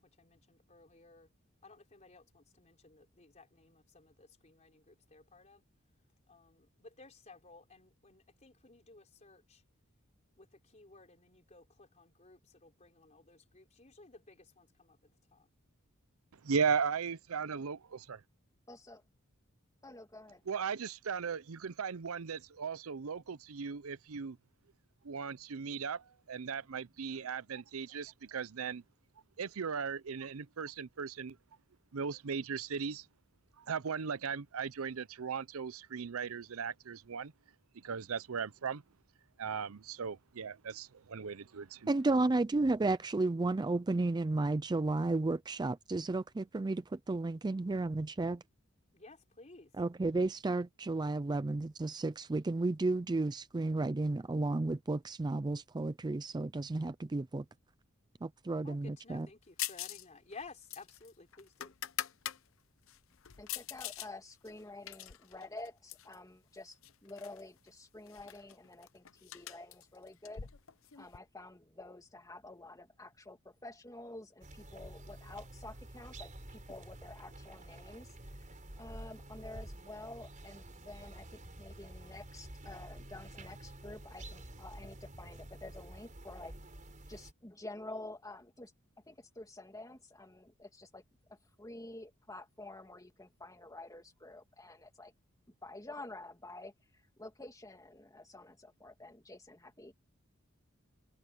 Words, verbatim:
which I mentioned earlier. I don't know if anybody else wants to mention the, the exact name of some of the screenwriting groups they're part of. Um, but there's several, and when I think when you do a search with a keyword and then you go click on groups, it'll bring on all those groups. Usually the biggest ones come up at the top. Yeah, I found a local, oh, sorry. Also, oh no, go ahead. Well, I just found a, you can find one that's also local to you if you want to meet up, and that might be advantageous because then if you are in an in-person person, most major cities have one. Like I'm, I joined a Toronto Screenwriters and Actors one because that's where I'm from. Um, so yeah, that's one way to do it too. And Dawn, I do have actually one opening in my July workshops. Is it okay for me to put the link in here on the chat? Yes, please. Okay, they start July eleventh. It's a six week, and we do do screenwriting along with books, novels, poetry, so it doesn't have to be a book. I'll throw it oh, in the chat. Thank you for adding that. Yes, absolutely, please do. And check out uh, Screenwriting Reddit, um, just literally just screenwriting, and then I think T V writing is really good. Um, I found those to have a lot of actual professionals and people without sock accounts, like people with their actual names um, on there as well. And then I think maybe next, uh, John's next group, I think uh, I need to find it, but there's a link for like just general, um, through, I think it's through Sundance. Um, it's just like a free platform where you can find a writer's group, and it's like by genre, by location, uh, so on and so forth. And Jason, happy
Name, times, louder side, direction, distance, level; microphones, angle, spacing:
voice 1, 0.2-1.3 1.6-5.6 6.3-9.6 10.4-15.5 48.9-49.7 58.6-61.7, left 3 dB, 35° left, 3.9 m, -56 dB
voice 2, 16.4-18.2 20.5-24.4 25.0-28.8 29.4-31.4 31.9-33.0 33.6-37.3 37.8-38.8 39.4-41.9, right 6 dB, 90° right, 0.6 m, -37 dB
voice 3, 18.7-19.0 19.8-20.4 63.4-70.5 71.0-78.2 78.5-86.5 87.1-88.7 89.1-91.0 91.3-95.1 95.6-99.9, left 2 dB, 15° left, 2.7 m, -49 dB
voice 4, 41.9-48.4 49.8-57.4 58.2-59.3, right 2 dB, 20° right, 0.4 m, -32 dB
sound 1, 59.6-60.1 60.3-62.4 62.9-64.1 64.5-66.2 66.8-67.4 67.7-67.8 68.1-71.2, left 12 dB, 70° left, 0.8 m, -43 dB
stere-atmo-schoeps-m-s-village, 74.4-87.3, right 1 dB, 40° right, 5.1 m, -50 dB
head